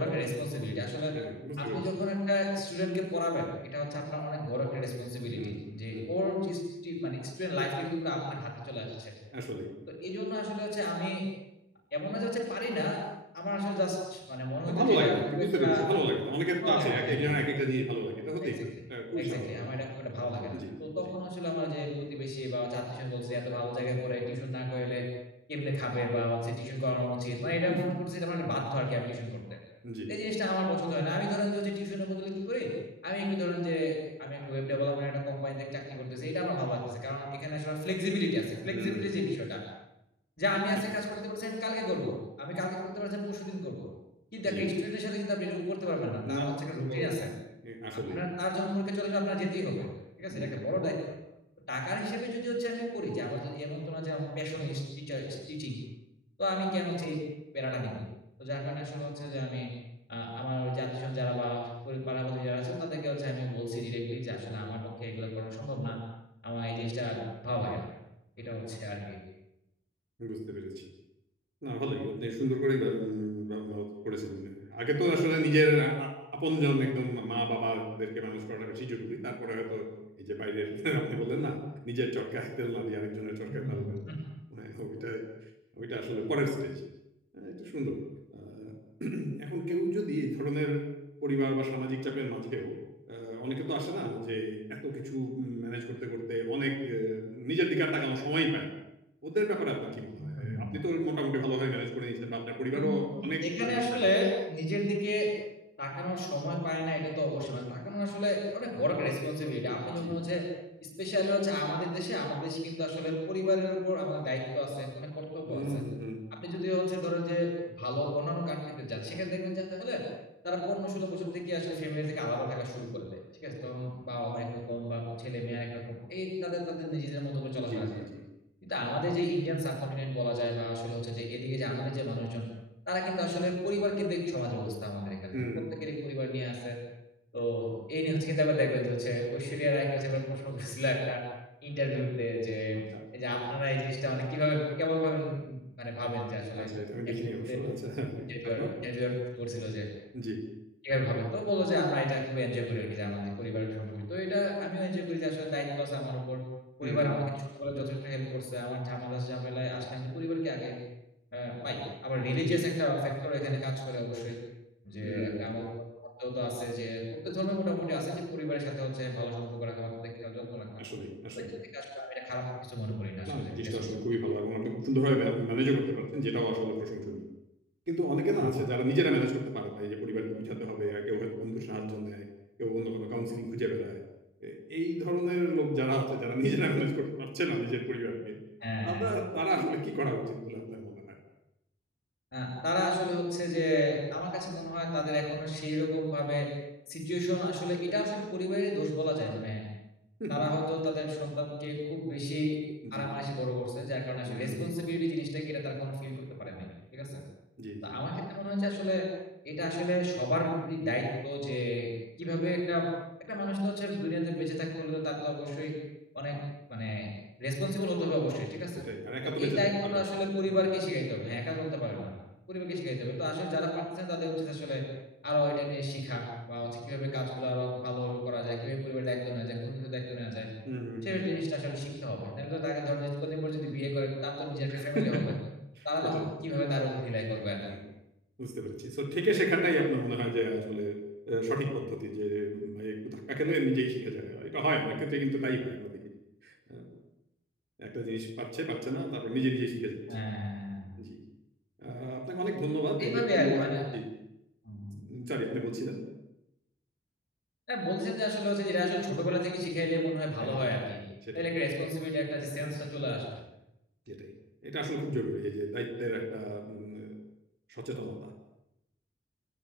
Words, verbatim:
একটা রেসপন্সিবিলিটি আসলে আপনি যখন একটা স্টুডেন্টকে পড়াবেন এটা হচ্ছে আপনার অনেক বড় একটা রেসপন্সিবিলিটি যে ওর যে মানে স্টুডেন্ট লাইফে কিন্তু আপনার হাতে চলে আসছে। আসলে তো এইজন্য আসলে হচ্ছে আমি এমন না যে হচ্ছে পারি না। আমার আসলে জাস্ট মানে মনে হতো ভালো যে লাগে। বুঝতে পেরেছি। ভালো লাগে। অনেকের তো আছে একেকজনের একেকটা জিনিস ভালো লাগে। এটা হতেই পারে। এক্সাক্টলি, এটা খুবই এক্সাক্টলি স্বাভাবিক। আমার এটা খুব একটা ভালো লাগে না। জি। তো তখন আসলে আমার যে প্রতিবেশী বা আত্মীয়স্বজন বলছে এত ভালো জায়গায় পড়ে টিউশন না করাইলে কেমনে খাবে বা হচ্ছে টিউশন করানো উচিত। মানে এটা মনে করতেছি এটা মানে বাধ্য আরকি আমি টিউশন করতে। জি। এই জিনিসটা আমার পছন্দ হয় না। আমি ধরেন যে হচ্ছে টিউশনের বদলে কি করি? আমি একটু ধরেন যে আমি একটা ওয়েব ডেভেলপমেন্ট একটা কোম্পানিতে চাকরি করতেছি। এটা আমার ভালো লাগতেছে। কারণ এখানে আসলে ফ্লেক্সিবিলিটি আছে। হুম। ফ্লেক্সিবিলিটি যে বিষয়টা যে আমি আজকে কাজ করতে পারছি আমি কালকে করব। আমি কালকে করতে পারছি আমি পরশুদিন করব। কিন্তু জি। একটা স্টুডেন্টের সাথে কিন্তু আপনি এরকম করতে পারবেন না। তার না, হচ্ছে একটা রুটিন আছে। এ আসলেই। আপনার তার জন্য পরীক্ষা চলে গেলে আপনার যেতেই হবে। ঠিক আছে? এটা একটা বড় দায়িত্ব। টাকার হিসেবে যদি হচ্ছে আমি করি যে আমার যদি এমন তো না যে আমার প্যাশন ইস টিচার টিচিং। তো আমি কেন হচ্ছে এই প্যারাটা নিব? তো যার কারণে আসলে হচ্ছে যে আমি আ আমার ওই যে আত্মীয়স্বজন যারা বা পরি পাড়া-প্রতিবেশী যারা আছে তাদেরকে হচ্ছে আমি বলছি ডিরেক্টলি যে আসলে আমার পক্ষে এগুলো করা সম্ভব না। আমার এই জিনিসটা ভালো লাগে না। এটা হচ্ছে আরকি। বুঝতে পেরেছি। না ভালোই। আপনি সুন্দর করেই বা উম ব্যবহার করেছেন। আগে তো আসলে নিজের আ আপনজন একদম মা-বাবাদেরকে মানুষ করাটা বেশি জরুরি। তারপরে হয়তো এই যে বাইরের আপনি বললেন না? নিজের চরকায় তেল না দিয়ে আরেকজনের চরকায় তেল দেন। হ্যাঁ, ওইটাই ওইটা আসলে পরের স্টেজ। হ্যাঁ, এটা সুন্দর। আ এখন কেউ যদি এই ধরনের পরিবার বা সামাজিক চাপের মাঝেও আ অনেকে তো আসে না যে এত কিছু উম ম্যানেজ করতে, করতে অনেক এ নিজের দিকে আর তাকানোর সময়ই পায় না। ওদের ব্যাপারে আপনার কি মনে হয়? এ আপনি তো মোটামুটি ভালোভাবে ম্যানেজ করে নিয়েছেন বা আপনার পরিবারও অনেক এখানে আসলে নিজের দিকে তাকানোর সময় পায় না এটা তো অবশ্যই। মানে তাকানো আসলে অনেক বড় একটা রেসপন্সিবিলিটি। আপনি জি। যখন হচ্ছে স্পেশালি হচ্ছে আমাদের দেশে, আমাদের দেশে কিন্তু আসলে পরিবারের উপর আমাদের দায়িত্ব আছে, অনেক কর্তব্য হুম, আছে। হুম। আপনি যদি হচ্ছে ধরেন যে ভালো অন্যান্য কান্ট্রি তে যান, সেখানে দেখবেন যে হলে তারা পনেরো ষোলো বছর থেকে আসলে ফ্যামিলি থেকে আলাদা থাকা শুরু করে দেয়। ঠিক আছে? তখন বাবা-মা একরকম বা ছেলে-মেয়ে একরকম। এই তাদের, তাদের নিজেদের মতো করে জি, চলাফেরা জি, করে। জি। কিন্তু আমাদের যে ইন্ডিয়ান সাবকন্টিনেন্ট বলা যায় বা আসলে হচ্ছে যে এদিকে যে আমাদের যে মানুষজন তারা কিন্তু আসলে পরিবার কেন্দ্রিক সমাজ ব্যবস্থা আমাদের এখানে। হুম। প্রত্যেকেরই পরিবার নিয়ে আছে। তো এই নিয়ে হচ্ছে কিন্তু আবার দেখবেন যে হচ্ছে ঐশ্বরিয়া রায় হচ্ছে আবার প্রশ্ন করছিল একটা ইন্টারভিউতে যে আচ্ছা। এই যে আপনারা এই জিনিসটা মানে কিভাবে কেমনভাবে উম মানে ভাবেন যে আসলে আচ্ছা, এটা আমি দেখিনি অবশ্য। আচ্ছা, ইন্টারভিউয়ার তারপর? ইন্টারভিউয়ার করছিল যে জি। কিভাবে ভাবেন? তো বলল যে আমরা এটা খুব এনজয় করি আরকি যে আমাদের পরিবারের সঙ্গে। তো এটা আমিও এনজয় করি যে আসলে দায়িত্ব আছে আমার উপর। হুম। পরিবার আমাকে ছোটবেলায় যথেষ্ট হেল্প করছে। আমার ঝামেলা-ঝামেলায় আসলে আমি পরিবারকে আগে আ পাই। আবার রিলিজিয়াস একটা ফ্যাক্টর এখানে কাজ করে অবশ্যই। যে হুম। একটা আমার মধ্যেও তো আছে যে প্রত্যেক ধর্মে মোটামুটি আছে যে পরিবারের সাথে হচ্ছে ভালো সম্পর্ক রাখা বা তাদের খেয়াল যত্ন রাখা। আসলেই, তো এটা আসলেই। যদি কাজ করে আমি এটা খারাপ কিছু মনে করি না না, আসলে। জিনিসটা আসলে খুবই ভালো এবং আপনি খুব সুন্দরভাবে ম্যা ম্যানেজও করতে পারছেন, যেটাও আসলে প্রশংসনীয়। কিন্তু অনেকে না আছে যারা নিজেরা ম্যানেজ করতে পারে না। এই যে পরিবারকে বুঝাতে হবে, আর কেউ হয়তো বন্ধুর সাহায্য নেয়, কেউ অন্য কোনো কাউন্সেলিং খুঁজে বেড়ায়। এ এই ধরনের লোক যারা আছে, যারা নিজেরা ম্যানেজ করতে পারছে না নিজের পরিবারকে, হ্যাঁ, তারা হ্যাঁ। তারা আসলে কি করা উচিত বলে আপনার মনে হয়? আ তারা আসলে হচ্ছে যে আমার কাছে মনে হয় তাদের এখনো সেইরকম ভাবে সিচুয়েশন আসলে এটা আসলে পরিবারেরই দোষ বলা যায়। মানে তারা হয়তো তাদের সন্তানকে খুব বেশি জি। আরাম-আয়েশে বড় করছে। যার কারণে আসলে হুম। রেসপনসিবিলিটি জিনিসটা কি এটা তারা কখনো ফিল করতে পারে নাই। ঠিক আছে? জি, তো জি। আমার ক্ষেত্রে মনে হয় যে আসলে এটা আসলে সবার প্রতি দায়িত্ব যে কিভাবে একটা, একটা মানুষ তো হচ্ছে দুনিয়াতে বেঁচে থাকতে হলে তো তার তো অবশ্যই অনেক মানে রেসপনসিবল হতে হবে অবশ্যই। ঠিক আছে? সেটাই। আর তো একা তো এই বেঁচে থাকতে দায়িত্বটা পারবে না। আসলে পরিবারকে শিখাইতে হবে। হ্যাঁ, একা করতে পারবে না। পরিবারকে শিখাইতে হবে। তো আসলে যারা পারতেছে না তাদের উচিত আসলে আরো এটা নিয়ে শিখা বা হচ্ছে কিভাবে কাজগুলো আরো ভালোভাবে করা যায়, কিভাবে পরিবারের দায়িত্ব নেওয়া যায়, কোন কিছুর দায়িত্ব নেওয়া যায়। হুম, হুম। সেই জিনিসটা আসলে শিখতে হবে। নাহলে তো তাকে ধরেন যে কদিন পর যদি বিয়ে করে তার তো নিজের একটা ফ্যামিলি হবে। তারা তখন সেটাই। কিভাবে তার উপর রিলাই করবে আরকি। হ্যাঁ, বুঝতে পেরেছি। সো ঠেকে শেখাটাই আপনার মনে হয় যে আসলে অ্যা সঠিক পদ্ধতি যে উম একটু ধাক্কা খেলে নিজেই শিখে যায়। এটা হয় অনেক ক্ষেত্রে কিন্তু তাই হয় আমরা দেখেছি। আ একটা জিনিস পারছে, পারছে না তারপর নিজে, নিজে শিখে যাচ্ছে। হ্যাঁ, হ্যাঁ, হ্যাঁ। জি। আ আপনাকে অনেক ধন্যবাদ এই যে এইভাবে আরকি পরিবার মানে জি। হুম। সরি আপনি বলছিলেন? হ্যাঁ, বলছেন যে আসলে হচ্ছে এটা আসলে ছোটবেলা থেকে শিখাইলে মনে হয় ভালো হ্যাঁ, হয় আরকি। সেটাই। তাইলে একটা রেসপনসিবিলিটি একটা যে সেন্স টা চলে আসবে। এটাই। এটা আসলে খুব জরুরি। এই যে দায়িত্বের একটা উম সচেতনতা।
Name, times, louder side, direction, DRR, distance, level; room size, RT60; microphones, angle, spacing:
voice 1, 0.0-1.1 1.6-9.1 10.0-11.3 11.9-13.1 13.3-15.8 16.6-17.3 18.4-18.7 19.1-25.0 25.5-29.4 30.1-32.7 33.0-39.6 40.4-43.9 44.3-47.3 47.9-49.9 50.2-51.0 51.7-55.8 56.4-57.2 57.5-58.0 58.4-59.7 60.1-66.0 66.4-67.9 68.4-69.2 83.5-84.2 100.1-100.7 102.7-105.3 105.8-110.5 110.8-115.8 116.3-120.0 120.4-128.0 128.6-132.5 132.9-135.4 135.8-136.8 137.3-141.2 141.6-142.8 143.1-146.7 147.1-147.2 147.4-147.6 148.3-149.9 150.8-156.4 156.8-160.8 161.3-164.4 164.8-165.7 166.2-170.8 171.4-171.5 171.7-173.9 178.4-178.5 188.6-189.1 192.3-196.5 196.9-199.7 200.3-202.6 202.9-207.2 207.8-209.1 209.4-211.9 212.2-212.9 213.2-215.7 216.1-216.4 216.7-217.1 217.4-218.8 219.2-222.2 222.5-224.8 225.2-230.5 231.0-235.3 235.8-237.6 250.1-250.9 253.0-253.9 254.6-255.0 257.7-261.0 261.3-263.3, left 1 dB, 55° left, -7 dB, 7.4 m, -32 dB
voice 2, 1.1-1.8 5.2-5.6 5.9-6.1 9.3-9.7 14.6-18.6 18.9-19.9 20.5-20.7 21.0-21.1 27.7-27.9 29.8-30.1 38.6-39.0 44.4-44.6 46.2-46.4 46.9-47.4 47.6-48.2 50.3-50.6 70.2-70.7 71.6-79.9 80.2-81.6 81.8-83.9 84.5-85.3 85.7-86.8 87.3-88.0 88.3-88.7 89.0-90.8 91.2-92.7 93.1-98.7 99.2-104.0 109.8-110.2 115.4-116.2 127.6-128.2 135.3-135.7 142.7-143.0 146.6-148.7 150.1-150.4 156.8-157.2 162.5-162.6 165.0-165.6 170.8-171.4 173.3-177.2 177.9-182.3 182.6-184.0 184.4-188.4 188.8-191.2 200.2-200.4 202.8-203.1 204.3-204.7 207.6-208.0 218.8-220.0 230.6-231.2 234.7-235.4 235.8-236.3 237.6-237.8 238.4-241.0 241.3-246.0 246.4-246.9 247.8-250.0 251.0-251.2 251.8-254.0 254.9-256.0 260.4-260.6 261.2-261.4 264.1-264.3 264.6-267.1 267.7-268.3, right 1 dB, 60° right, 3 dB, 5.1 m, -32 dB
29.5 x 14.5 x 9.5 m, 0.82 s
head